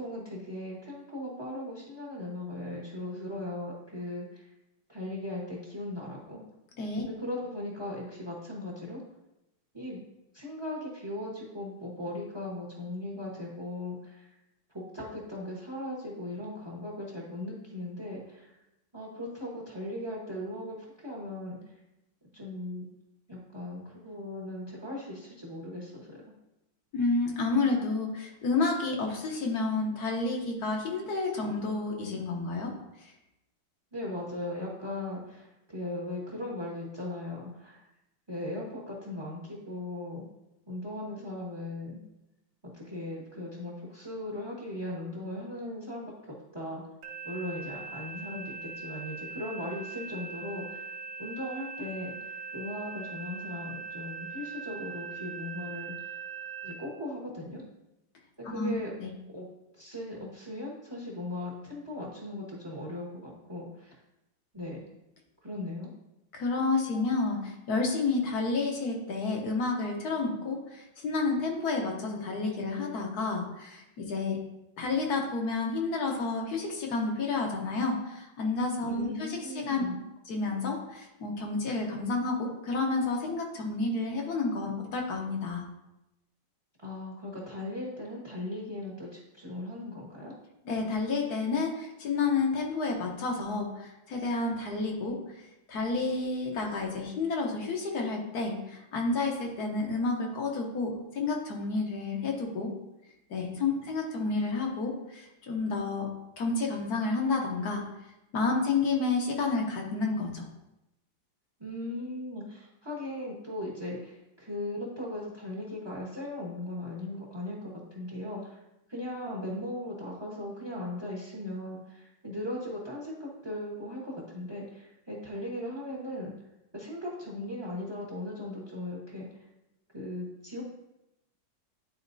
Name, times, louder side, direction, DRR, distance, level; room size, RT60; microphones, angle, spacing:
voice 1, 0.0-4.5 4.9-6.4 7.0-9.0 9.7-10.0 10.3-14.4 14.7-18.5 18.9-21.6 22.3-22.9 23.3-26.3 33.9-37.8 38.3-40.3 40.7-42.0 42.6-46.8 47.2-56.1 56.6-57.6 58.4-58.9 59.3-59.5 59.7-63.9 64.5-64.8 65.4-65.9 78.9-80.0 86.8-90.3 111.6-118.6 118.9-126.3 126.7-129.3 129.9-130.6, left 1 dB, 20° right, -4 dB, 0.9 m, -38 dB
voice 2, 26.9-32.7 33.0-33.1 58.5-58.7 59.0-59.1 66.3-74.4 74.8-79.8 80.3-85.6 90.6-102.7 103.3-106.1 106.4-107.8 108.3-110.4, left 3 dB, 60° left, 1 dB, 1.4 m, -30 dB
sound 1, 47.0-56.7, right 5 dB, 70° right, 1.4 m, -41 dB
10.5 x 4.1 x 2.6 m, 0.91 s
omnidirectional pair, 2.1 m